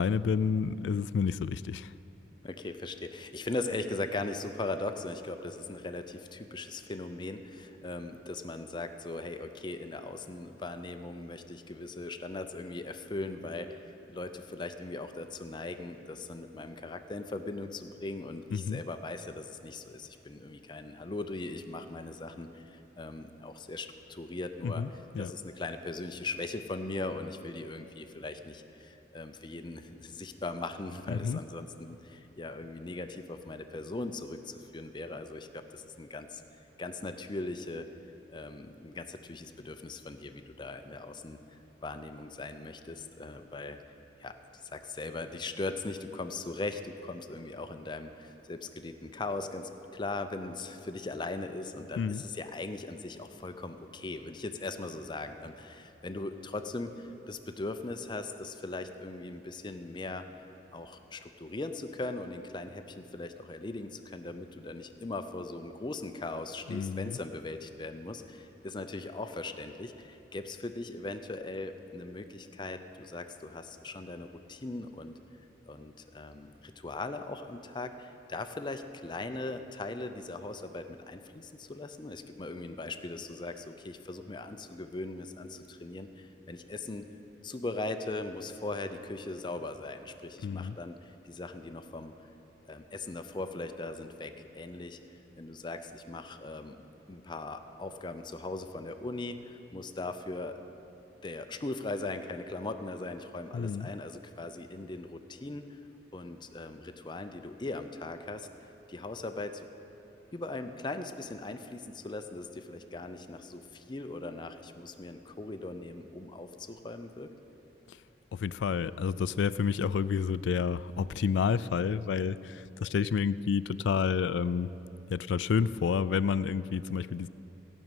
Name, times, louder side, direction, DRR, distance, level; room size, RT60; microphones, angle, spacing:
voice 1, 0.0-1.9 18.5-18.8 24.6-24.9 25.2-25.3 31.1-31.4 52.0-52.2 66.7-67.2 90.4-90.7 103.5-103.9 118.3-124.7 125.1-127.3, left 6 dB, 85° left, 17 dB, 0.3 m, -29 dB
voice 2, 2.4-24.8 25.2-36.4 36.8-37.9 38.3-43.8 44.2-44.3 44.6-60.2 60.7-75.2 75.7-87.1 87.4-92.3 92.6-96.8 97.1-100.6 101.2-105.8 106.1-108.5 108.9-109.7 110.3-117.3, left 2 dB, 25° left, 8 dB, 0.5 m, -39 dB
15.0 x 6.4 x 9.0 m, 3.0 s
head